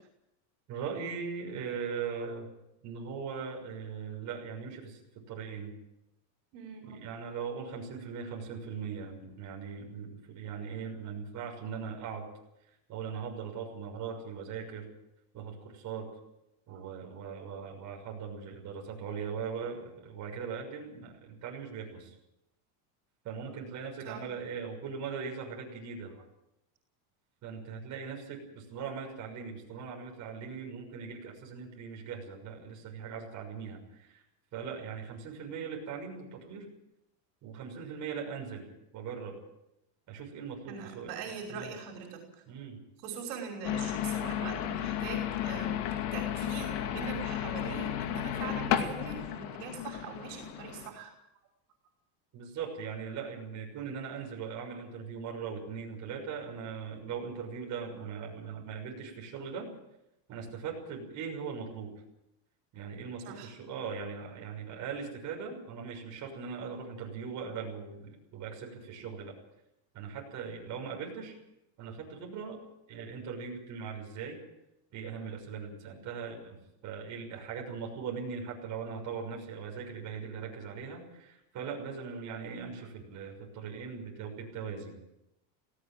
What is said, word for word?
رأيي آه، إن هو آه، لا يعني يمشي في في الطريقين. مم. يعني لو أقول خمسين في المية خمسين في المية يعني. يعني إيه، ما ينفعش إن أنا أقعد أقول أنا هفضل أطور في مهاراتي وأذاكر وآخد كورسات و- و- و- وأحضر دراسات عليا و- و- وبعد كده بقدم. التعليم مش بيخلص. فممكن تلاقي نفسك عمالة صح. إيه، وكل مدى يظهر حاجات جديدة. فانت هتلاقي نفسك باستمرار عماله تتعلمي باستمرار عماله تتعلمي. ممكن يجيلك احساس ان انت مش جاهزه، لا لسه في حاجه عايزه تتعلميها. فلا يعني خمسين في المية للتعليم والتطوير، و50% لا انزل واجرب اشوف ايه المطلوب في أنا سوق. بأيد رأي مم. حضرتك، مم. خصوصا إن الشخص لما محتاج آه، تأكيد من اللي حواليه إن أنا فعلا بذاكر جاي صح أو ماشي في الطريق الصح. بالظبط. يعني لا ان يكون ان انا انزل واعمل انترفيو مره واثنين وثلاثه. انا لو انترفيو ده ما, ما ما قابلتش في الشغل ده، انا استفدت بايه هو المطلوب. يعني ايه المطلوب في صح. الشغل. اه يعني يعني اقل استفاده. انا مش مش شرط ان انا اروح انترفيو واقبل وابقى اكسبتد في الشغل، لا. انا حتى لو ما قابلتش انا خدت خبره. يعني الانترفيو بيتم عامل ازاي، ايه اهم الاسئله اللي سالتها، فايه الحاجات المطلوبه مني. حتى لو انا هطور نفسي او اذاكر يبقى هي دي اللي هركز عليها. فلا لازم يعني ايه امشي في ال- في الطريقين بالتو- بالتوازي.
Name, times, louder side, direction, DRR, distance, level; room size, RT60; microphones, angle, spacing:
voice 1, 0.7-2.5 2.8-5.7 6.8-12.3 12.6-14.9 15.3-16.1 16.7-22.1 23.2-26.3 27.4-34.2 34.5-36.6 37.4-38.7 38.9-39.3 40.1-41.1 41.5-41.7 42.5-42.8 52.3-59.7 60.3-61.9 62.7-69.3 69.9-71.4 71.8-72.6 72.9-74.4 74.9-76.6 76.8-84.9, right 6 dB, 35° right, 0 dB, 6.3 m, -40 dB
voice 2, 6.5-6.9 24.0-24.2 40.7-42.4 43.0-51.1 63.2-63.5, right 6 dB, 70° right, 2 dB, 5.6 m, -42 dB
sound 1, 43.6-50.9, left 10 dB, 55° left, 2.5 m, -33 dB
18.5 x 17.0 x 9.0 m, 0.87 s
supercardioid pair, 160°, 49 cm